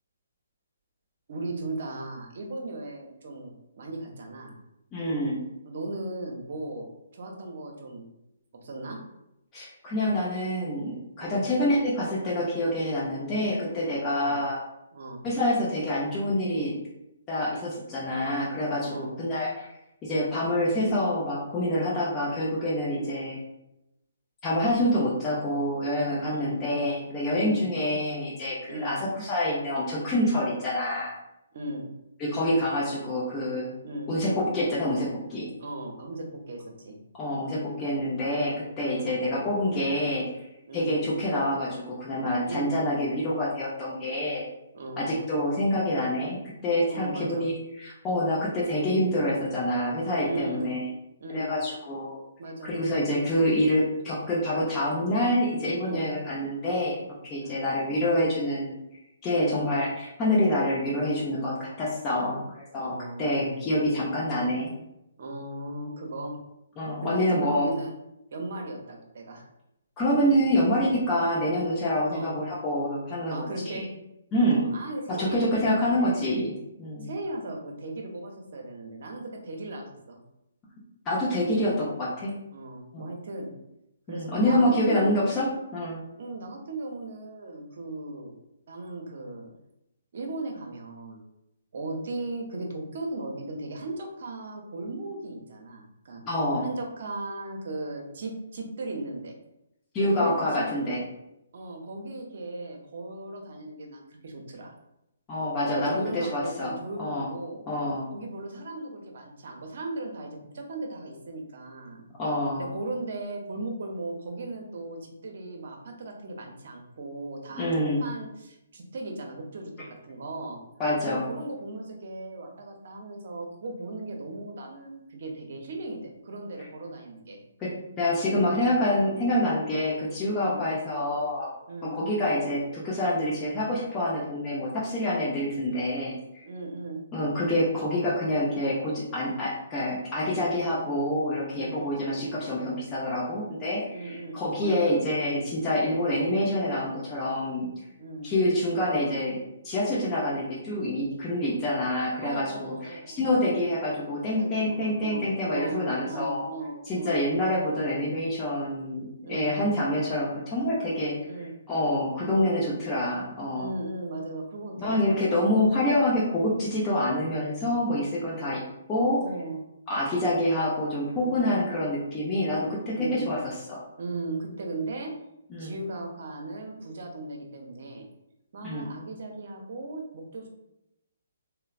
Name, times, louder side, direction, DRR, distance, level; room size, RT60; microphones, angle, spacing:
voice 1, 1.3-4.5 5.7-8.1 8.6-9.0 11.2-11.4 14.1-14.4 14.9-15.2 18.8-19.1 22.9-23.2 26.2-26.5 27.3-27.7 28.7-29.0 31.5-31.9 33.8-34.1 35.6-37.0 38.9-39.2 40.7-40.9 42.5-42.7 44.7-45.0 46.9-47.5 50.2-50.7 51.2-51.5 52.4-52.7 55.8-56.1 57.4-57.7 59.4-59.7 62.1-62.4 62.8-63.6 65.2-66.4 67.0-68.0 68.3-69.5 72.1-72.3 73.3-73.9 74.3-76.4 77.0-80.2 82.5-83.5 84.1-85.1 86.2-88.3 88.7-89.5 90.1-91.2 91.7-96.2 96.6-99.3 100.1-100.7 101.5-104.7 105.7-107.6 108.1-110.3 110.5-112.1 112.6-120.6 121.0-127.4 130.4-130.7 131.7-132.0 136.4-137.0 141.6-141.9 143.9-145.5 148.0-148.3 152.2-153.2 154.4-157.2 159.2-159.6 161.3-161.5 163.5-165.2 165.5-165.6 168.3-168.5 169.2-169.6 171.1-171.6 172.3-172.6 172.9-173.3 174.0-175.1 175.6-178.1 178.5-180.5, right 2 dB, 60° right, 2 dB, 0.6 m, -37 dB
voice 2, 4.9-5.4 9.5-14.6 15.2-16.7 17.3-19.8 20.0-23.4 24.4-31.1 32.2-33.7 34.1-35.5 37.2-40.5 40.7-44.4 45.0-50.9 51.3-52.2 52.6-57.0 57.2-58.8 59.2-62.4 62.7-64.7 66.8-67.7 70.0-73.8 74.3-74.6 75.1-77.1 81.0-82.3 82.9-83.1 84.1-86.0 96.3-96.7 99.9-101.0 105.3-107.3 107.7-108.1 112.2-112.7 117.5-118.0 120.8-121.3 127.6-131.5 131.8-136.4 137.1-147.7 148.2-156.4 156.9-161.2 161.7-163.7 164.8-168.6 168.9-169.2 169.9-173.8 175.5-175.7 178.6-178.9, left 1 dB, 20° left, -7 dB, 0.6 m, -27 dB
3.0 x 2.0 x 2.4 m, 0.86 s
hypercardioid pair, 150°, 0 cm